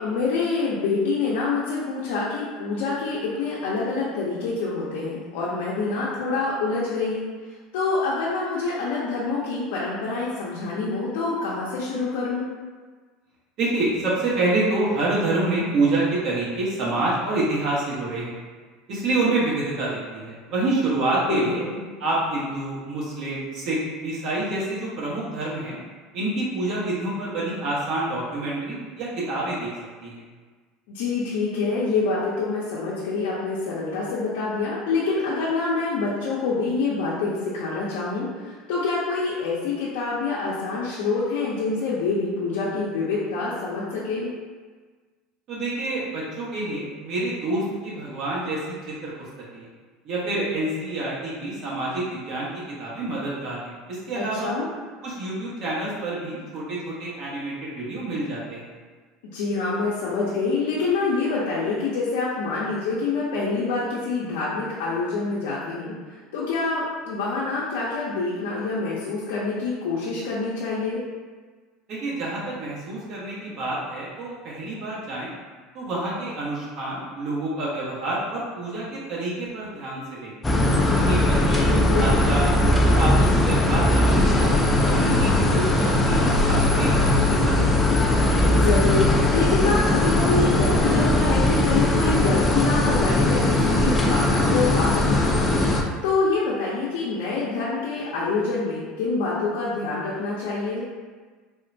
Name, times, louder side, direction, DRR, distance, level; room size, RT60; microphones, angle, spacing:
voice 1, 0.0-7.2 7.7-12.4 21.3-21.8 30.9-44.3 54.2-54.7 59.2-71.0 81.6-82.2 88.5-95.5 95.8-100.8, left 3 dB, 80° left, -7 dB, 0.5 m, -26 dB
voice 2, 13.6-18.4 18.9-21.6 22.0-25.8 26.1-29.7 30.0-30.2 45.5-48.7 49.0-49.3 49.5-49.7 50.0-54.5 55.0-58.7 71.9-75.3 75.7-80.5 80.9-82.5 82.8-87.9, right 2 dB, 55° right, -6 dB, 1.0 m, -27 dB
sound 1, 80.4-95.8, left 1 dB, 15° left, 0.4 m, -20 dB
3.6 x 2.1 x 2.6 m, 1.4 s
supercardioid pair, 115°, 0 cm